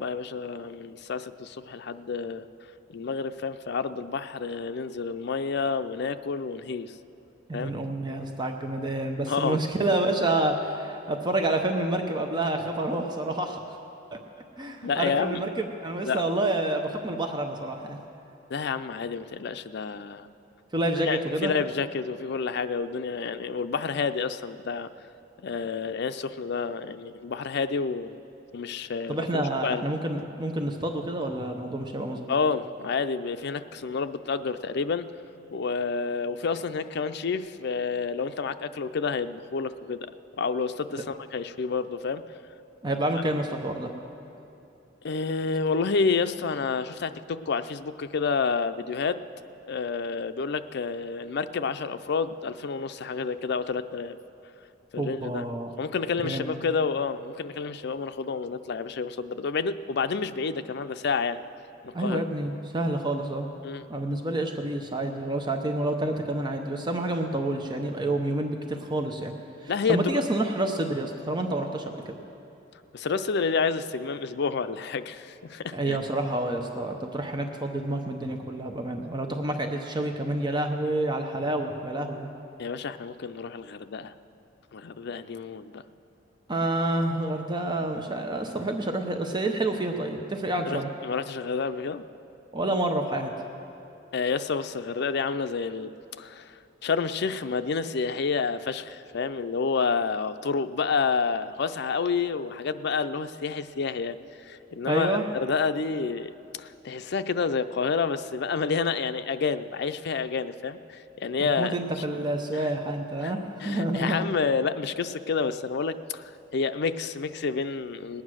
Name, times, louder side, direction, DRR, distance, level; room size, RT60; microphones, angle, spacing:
voice 1, 0.0-2.5 2.9-6.9 7.5-7.7 9.3-9.6 14.8-15.4 16.0-16.2 18.5-20.3 21.0-24.9 25.4-28.2 28.5-29.8 32.3-35.1 35.5-40.1 40.4-42.2 45.0-49.2 49.7-54.2 54.9-55.4 55.8-61.4 61.8-62.2 63.6-63.8 69.7-70.2 72.9-76.0 82.6-84.1 84.7-85.8 90.7-92.1 94.1-95.9 96.2-111.7 112.5-112.6 113.2-113.3 113.6-116.2 116.5-118.2, left 5 dB, 60° left, 11 dB, 0.5 m, -29 dB
voice 2, 7.5-13.8 14.1-14.2 14.6-18.0 20.7-21.5 29.1-32.3 40.9-41.0 42.8-43.9 55.0-55.7 56.2-56.5 61.9-63.5 63.9-69.3 69.6-72.1 75.7-82.3 86.5-90.9 92.5-93.3 104.9-105.2 111.4-114.3, right 1 dB, 25° right, 4 dB, 0.7 m, -28 dB
19.0 x 9.5 x 6.2 m, 2.8 s
head